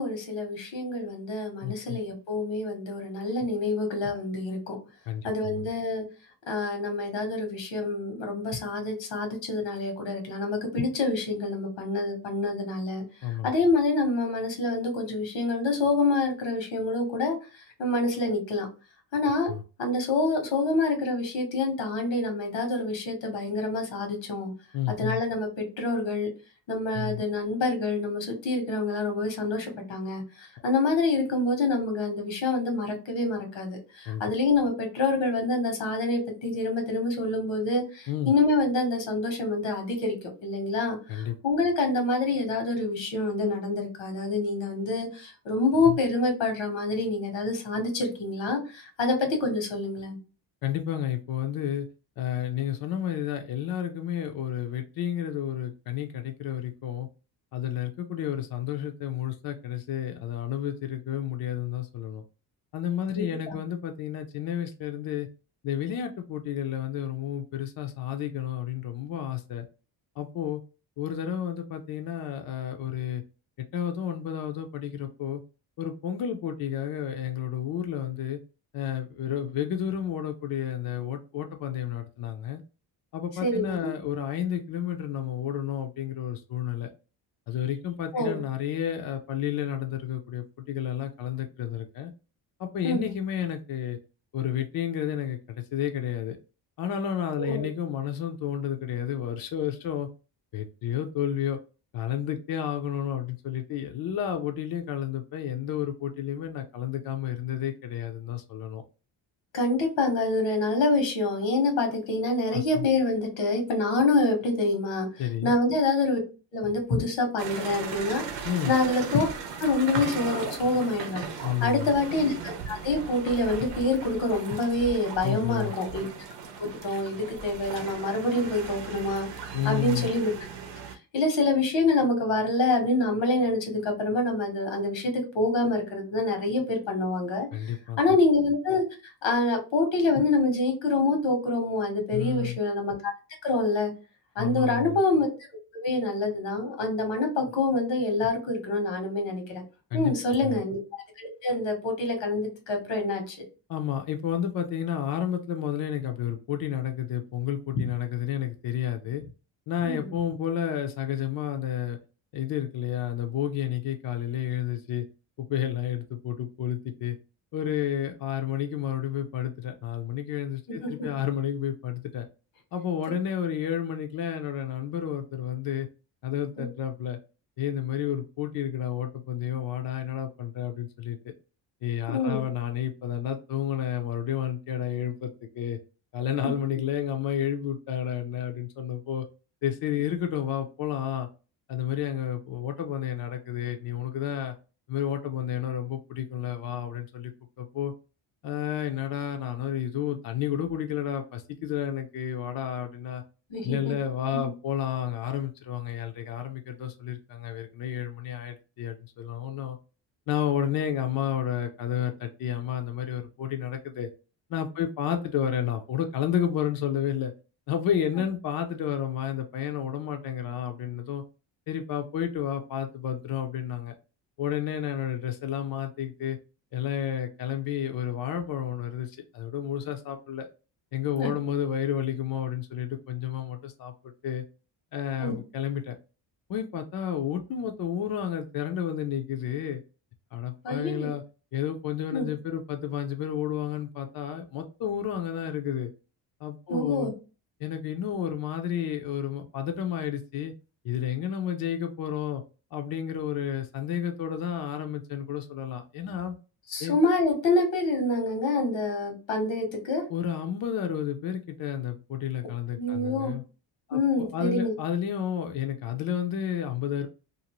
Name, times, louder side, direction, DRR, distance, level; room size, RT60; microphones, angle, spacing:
voice 1, 0.0-4.7 5.2-6.0 6.5-13.0 13.4-17.4 17.8-18.7 19.1-19.5 19.8-24.5 24.9-26.3 26.7-40.1 40.4-50.2 63.1-63.2 83.4-83.9 88.1-88.4 92.8-93.1 97.4-97.7 109.5-115.1 115.4-116.2 116.5-119.2 119.6-126.0 126.6-129.3 129.6-130.3 131.1-137.7 138.0-138.8 139.2-143.1 143.4-143.9 144.3-145.3 145.7-149.6 149.9-150.8 151.2-153.4 159.8-160.1 170.7-170.9 176.6-176.7 182.1-182.4 203.5-204.0 204.3-204.5 231.1-231.3 235.2-235.4 240.6-241.1 242.1-242.3 246.7-247.1 256.7-260.0 262.8-263.3 263.9-264.7, left 2 dB, 90° left, 4 dB, 1.2 m, -26 dB
voice 2, 1.6-2.0 5.1-5.7 13.2-13.5 19.5-19.6 24.7-25.2 26.9-27.2 34.1-34.2 38.1-38.3 41.1-41.3 45.9-46.0 50.6-51.9 52.2-57.1 57.5-62.2 62.7-65.3 65.6-69.7 70.2-70.6 71.0-73.2 73.6-75.4 75.8-78.4 78.7-82.6 83.1-86.9 87.5-92.1 92.6-94.0 94.3-96.4 96.8-100.1 100.5-101.6 101.9-108.8 112.5-112.9 115.2-115.5 118.4-118.7 121.4-121.9 125.2-125.7 129.5-130.1 137.5-138.0 142.1-142.6 144.4-145.0 149.9-150.6 153.7-159.2 159.7-162.0 162.3-165.1 165.4-167.2 167.5-172.3 172.7-175.9 176.2-177.2 177.6-181.3 181.8-185.8 186.1-189.3 189.6-191.3 191.7-194.5 194.9-197.3 197.6-197.9 198.4-203.2 203.6-209.8 210.3-214.1 214.5-217.3 217.7-221.2 221.7-223.9 224.4-226.4 226.7-230.5 230.9-233.9 234.2-234.4 234.9-236.0 236.5-239.8 240.3-241.2 241.5-245.9 246.4-247.1 247.6-250.5 250.8-252.4 252.7-256.4 256.8-257.0 260.1-263.4 263.9-267.1, left 10 dB, 50° left, 4 dB, 0.5 m, -31 dB
sound 1, 117.4-131.0, right 6 dB, 75° right, 0.7 m, -38 dB
2.6 x 2.5 x 2.9 m, 0.33 s
cardioid pair, 95°, 44 cm